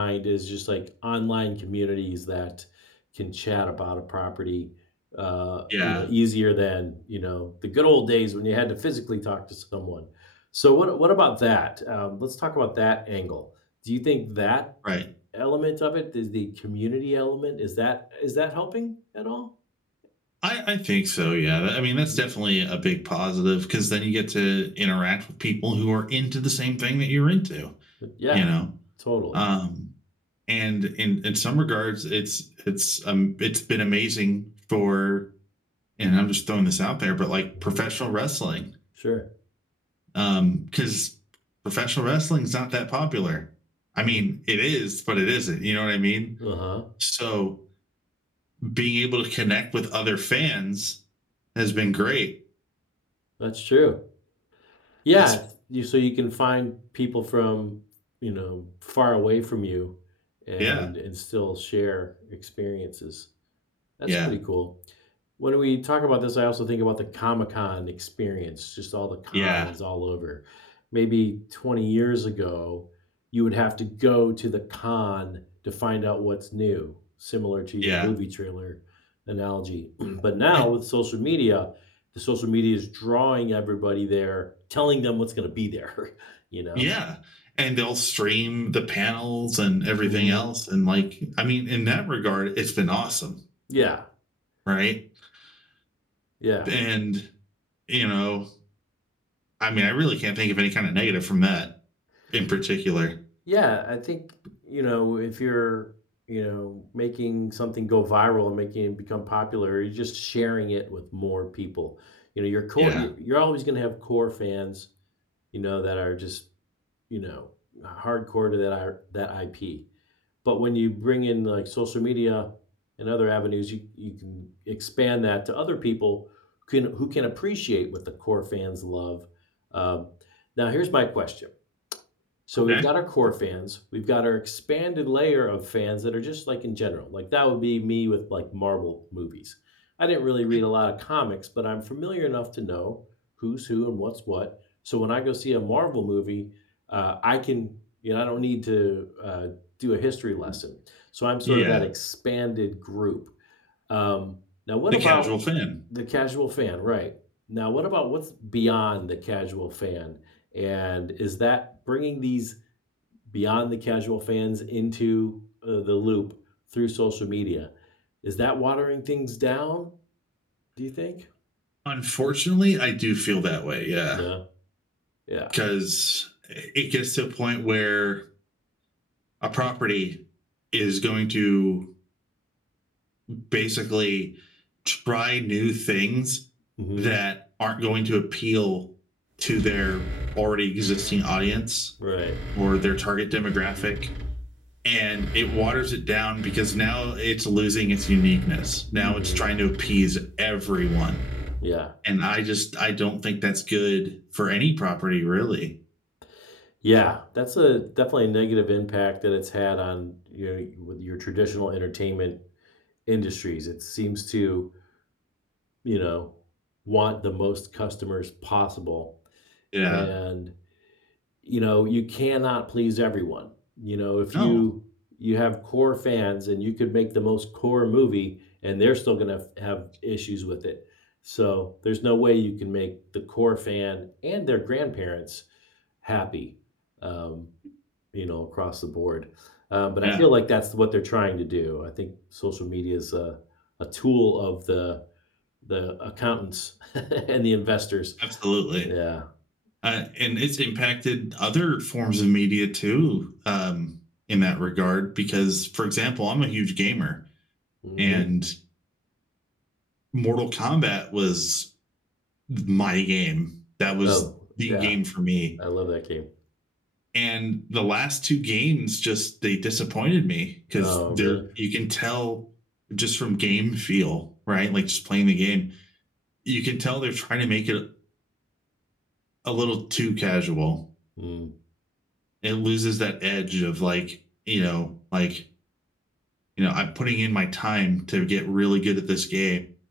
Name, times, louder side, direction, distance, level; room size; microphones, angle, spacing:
voice 1, 0.0-2.5 3.2-4.6 5.1-10.0 10.5-13.4 13.8-14.7 15.3-19.5 22.1-22.2 28.2-28.4 29.1-29.4 37.6-37.8 39.0-39.2 44.0-44.2 46.4-46.8 53.4-54.0 55.1-55.4 55.7-57.7 58.2-59.9 60.5-62.1 62.6-63.2 64.0-64.7 65.4-72.8 73.3-75.4 75.6-76.9 77.2-78.7 79.3-81.7 82.2-84.4 84.7-86.8 90.0-90.5 93.7-94.1 96.4-96.7 103.5-104.2 104.7-105.8 106.3-111.9 112.4-114.9 115.5-116.4 117.1-117.5 117.8-119.8 120.4-122.5 123.0-126.2 126.7-129.2 129.7-130.1 130.6-131.5 132.5-139.5 140.0-143.0 143.4-144.5 144.9-146.4 146.9-147.7 148.0-149.5 149.8-150.7 151.1-153.2 153.9-154.3 154.7-155.3 155.9-157.1 157.5-160.2 160.5-162.5 163.3-165.3 165.6-166.2 166.7-167.7 168.2-169.9 170.8-171.1 174.1-174.4 175.3-175.5 186.8-187.1 192.0-192.4 199.0-199.4 201.6-201.9 206.4-212.3 213.1-214.6 215.8-216.3 216.9-219.1 219.9-220.4 221.5-223.5 223.8-224.7 225.2-228.3 228.6-230.8 231.3-232.9 233.3-235.4 236.0-236.5 237.0-237.4 238.1-239.2 239.7-242.1 242.3-243.4 243.9-245.0 245.7-248.1 248.8-249.2 257.8-258.3 264.0-264.2 264.7-264.9 265.6-266.2 270.8-271.4 281.2-281.5, left 2 dB, 65° left, 0.9 m, -25 dB
voice 2, 5.7-6.1 14.8-15.0 20.4-27.7 28.3-28.6 29.3-29.9 30.5-34.4 34.7-35.2 36.0-38.7 40.1-41.1 41.6-43.4 44.0-46.3 47.0-47.5 48.6-51.0 51.6-52.3 60.6-60.9 64.1-64.3 69.3-69.7 77.8-78.1 80.5-80.6 86.7-87.2 87.6-93.4 94.7-95.0 96.7-97.3 97.9-98.5 99.6-101.7 102.3-103.1 112.8-113.0 132.6-132.9 140.5-140.6 151.4-151.8 154.9-155.8 171.8-174.3 175.5-178.2 179.4-180.2 180.7-181.8 183.3-184.3 184.9-186.4 187.0-188.8 189.4-190.0 190.4-191.9 192.5-194.0 194.8-201.3 202.0-205.7 219.7-220.1 224.3-224.6 240.0-240.2 248.2-248.9 249.8-253.9 254.3-257.2 258.0-258.5 260.1-261.6 262.5-263.5 263.8-264.3 264.6-265.5 267.1-272.4 272.9-275.7 276.5-277.8 279.4-280.8 282.4-284.2 284.5-285.4 286.6-289.6, equal, 5° right, 1.0 m, -24 dB
sound 1, 189.4-191.7 192.1-194.5 194.9-201.7, equal, 55° right, 4.2 m, -32 dB
13.0 x 6.3 x 2.4 m
head